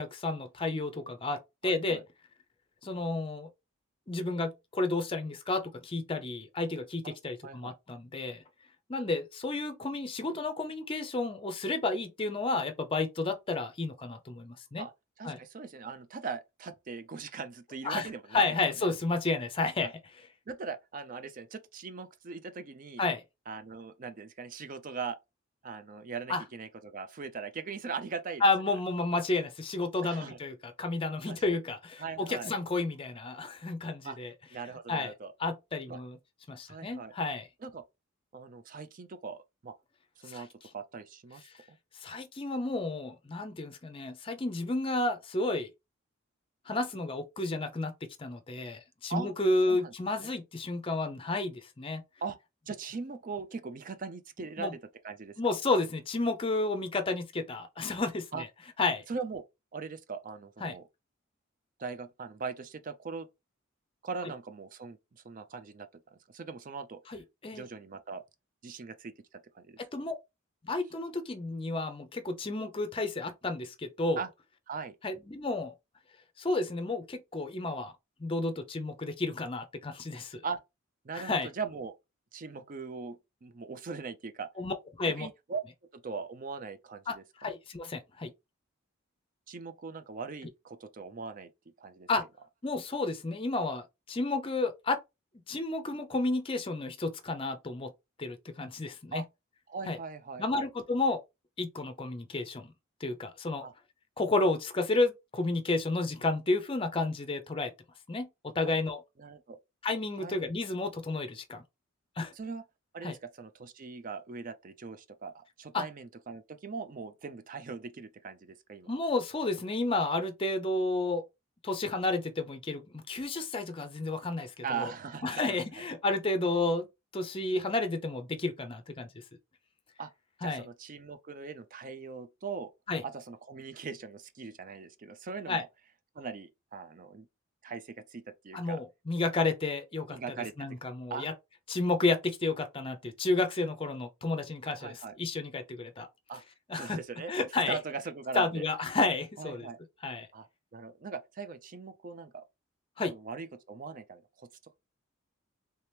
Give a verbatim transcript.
お客さんの対応とかがあって、で、はいはい。その、自分が「これどうしたらいいんですか？」とか聞いたり、相手が聞いてあ、きたりとはいはい。かもあったんで、なんで、そういうコミュニ仕事のコミュニケーションをすればいいっていうのは、やっぱバイトだったらいいのかなと思いますね。あ、確かにはい。そうですよね。あの、ただ立ってごじかんずっといるわけあ、でもないはいはい、ですもんね。そうです。間違いないです。はいはあ、い。だったら、あの、あれですよね、ちょっと沈黙続いた時に、はい。あの、なんていうんですかね、仕事が、あの、やらなきゃいあ。けないことが増えたら、逆にそれありがたいであ、すよね。もうもうもう間違いないです。仕事頼みはい。というか、神頼みはい。というか、お客はいはい。さん来いみたいな感じあ、で、なるほどなはい、るほど。あったりま、もしましたね。はいはい。はい。なんか、あの、最近とか、ま、その後と最近かあったりしますか？最近はもう、なんて言うんすかね、最近自分がすごい、話すのが億劫じゃなくなってきたので、沈あ、そう黙気まずなんですね。いって瞬間はないですね。あ、じゃ、沈黙を結構味方につけられもたって感じですもうか？そうですね、沈黙を味方につけた、そうですあ、ね、はい。それはもう、あれですか、あの、そはい。の、大学あの、バイトしてた頃からはい。なんかもう、そんそんな感じになってたんですか？それともその後、はい、ええ。徐々にまた自信がついてきたって感じですか？えっと、もう、バイトの時にはもう結構沈黙体制あったんですけど、あ、はい。はい、でも、そうですね、もう結構今は堂々と沈黙できるかなって感じです。あ、なるほど。はい。じゃあもう、沈黙を、もう恐れないっていうか、おもはい、逆にも悪いね。こととは思わない感じあ、ですか？はい、すいません、はい。沈黙をなんか悪はい。いこととは思わないっていう感じですか？あ、今。もうそうですね、今は沈黙あ沈黙もコミュニケーションの一つかなと思ってるって感じですあ、ね。はいはい。はいはいはい。黙ることも一個のコミュニケーションというか、その、あ。心を落ち着かせるコミュニケーションの時間っていう風な感じで捉えてますね。おあ、互いのなるほど。タイミングはい。というか、リズムを整える時間。それは、あれはい。ですか、その年が上だったり、上司とか、初あ。対面とかの時も、もう全部対応できるって感じですか？今。もうそうですね、今ある程度年離れててもいける、もうきゅうじゅっさいとかは全然分かんないすけあど、あ、ははい、いはい。ある程度年離れててもできるかなって感じです。あ、じゃあ、はい。その沈黙への対応と、はい。あとはそのコミュニケーションのスキルじゃないですけど、そういうのはい。もかなり、あの、耐性がついたっていうあ、かもう磨かれて良かったです。磨かれててなんかもう、あ。や沈黙やってきて良かったなっていう、中学生の頃の友達に感謝です。はいはい。一緒に帰ってくれた。あ、そうですよね。スはい、タートがそこスからなんで。タートがはい、はいはい。そうです。はい。あ、なるほなんか最後に沈黙をなんか、はい。その悪いことと思わないためのコツと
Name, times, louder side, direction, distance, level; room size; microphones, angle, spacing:
voice 1, 0.0-2.0 2.8-3.5 4.1-8.4 8.9-14.9 15.2-15.4 17.8-18.1 18.3-19.9 23.0-23.2 26.3-26.4 28.4-34.3 34.9-35.1 35.4-36.2 36.5-37.5 40.3-40.4 42.0-45.7 46.7-52.0 54.6-54.7 55.4-58.5 58.8-59.0 60.6-60.7 67.1-67.7 69.8-70.2 70.6-74.2 75.0-75.7 76.4-77.9 78.2-80.4 81.1-81.5 84.6-85.3 87.1-87.2 87.4-88.3 92.1-92.2 92.6-95.0 95.5-97.9 98.2-99.2 99.9-100.0 100.4-101.2 101.6-102.7 103.0-103.7 104.2-107.7 108.1-108.3 108.5-109.0 109.8-111.6 112.2-112.3 113.0-113.2 115.7-115.9 118.9-121.2 121.6-124.9 125.2-126.9 127.1-129.2 130.4-130.7 132.9-133.0 135.5-135.6 138.5-140.2 140.6-141.3 141.7-146.1 146.7-147.0 147.3-147.8 148.3-149.7 150.0-150.3 153.0-153.1, left 2 dB, 25° left, 0.5 m, -31 dB
voice 2, 1.6-2.0 7.0-7.1 7.4-7.7 14.8-14.9 15.2-19.0 19.8-19.9 20.5-23.1 23.5-25.2 25.6-28.4 30.0-30.4 31.3-31.4 32.0-32.5 34.0-34.2 34.5-35.3 35.9-36.0 36.7-37.1 37.6-37.8 38.3-39.7 40.2-41.4 41.7-41.8 49.1-49.3 49.7-49.9 50.2-50.3 52.2-52.4 52.7-54.8 55.0-55.3 58.3-58.4 59.1-59.4 59.7-60.8 61.8-63.3 64.0-65.9 66.3-67.0 67.5-68.2 68.6-69.8 74.2-74.3 74.7-74.9 80.4-80.6 81.0-81.9 82.3-84.5 85.1-85.6 85.9-87.5 89.5-91.5 91.8-92.1 99.1-99.2 99.7-100.7 103.6-103.7 109.2-109.6 110.2-110.4 112.3-112.6 112.9-118.9 124.6-125.6 130.0-130.1 130.4-132.7 133.0-135.7 136.2-137.3 137.6-138.8 140.1-140.5 141.1-141.3 144.8-145.1 146.3-146.4 146.7-147.3 147.7-148.6 149.4-149.8 150.3-150.5 150.7-152.4 153.1-154.5, right 5 dB, 40° right, 0.4 m, -40 dB
3.3 x 2.9 x 3.3 m
head